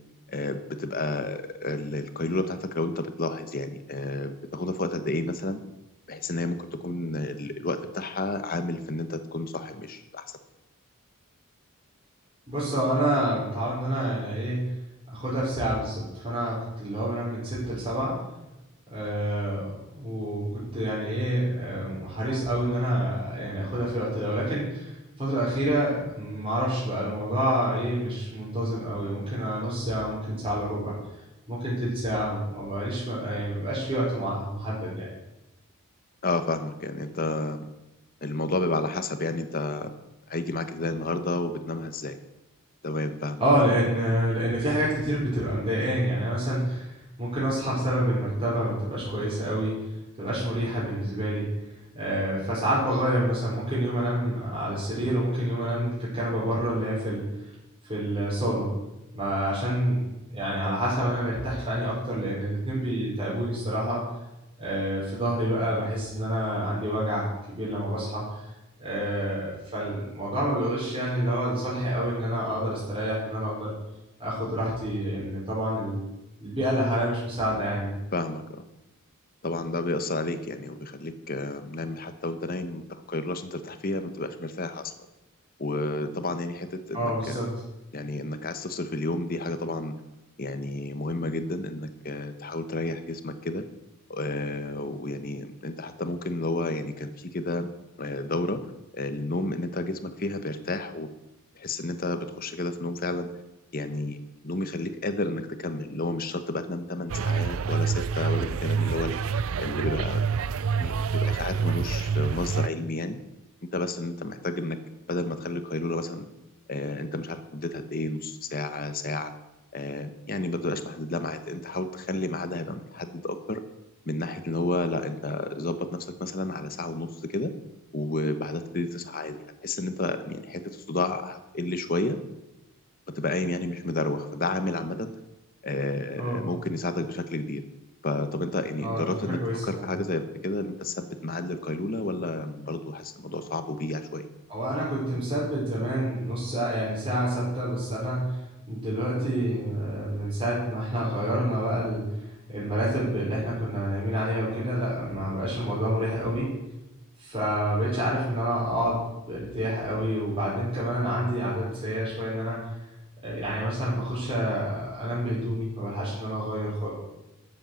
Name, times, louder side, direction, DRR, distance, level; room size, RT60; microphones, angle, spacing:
voice 1, 0.3-5.6 6.1-10.4 36.2-37.7 38.2-39.9 40.3-42.2 42.8-43.4 78.1-78.6 79.4-84.9 85.6-87.4 87.9-89.9 90.4-93.6 94.1-97.7 98.0-98.6 98.9-101.1 101.6-103.3 103.7-109.1 109.6-110.2 110.8-113.2 113.7-114.8 115.1-116.3 116.7-119.3 119.7-123.6 124.0-127.5 127.9-129.4 129.6-132.2 133.1-135.1 135.6-137.6 138.0-144.3, left 2 dB, 40° left, 9 dB, 1.1 m, -31 dB
voice 2, 12.5-14.8 15.1-18.2 18.9-30.9 31.5-35.1 43.4-51.5 51.9-57.3 57.9-58.7 59.1-60.0 60.3-64.0 64.6-68.5 68.8-73.7 74.2-76.0 76.4-77.9 86.9-87.5 136.2-136.5 138.8-139.8 144.5-152.0 152.5-156.5 157.2-162.6 163.2-166.9, equal, 25° right, -8 dB, 4.9 m, -28 dB
sound 1, 107.1-112.7, right 6 dB, 65° right, 0.4 m, -27 dB
13.5 x 7.9 x 7.2 m, 0.96 s
head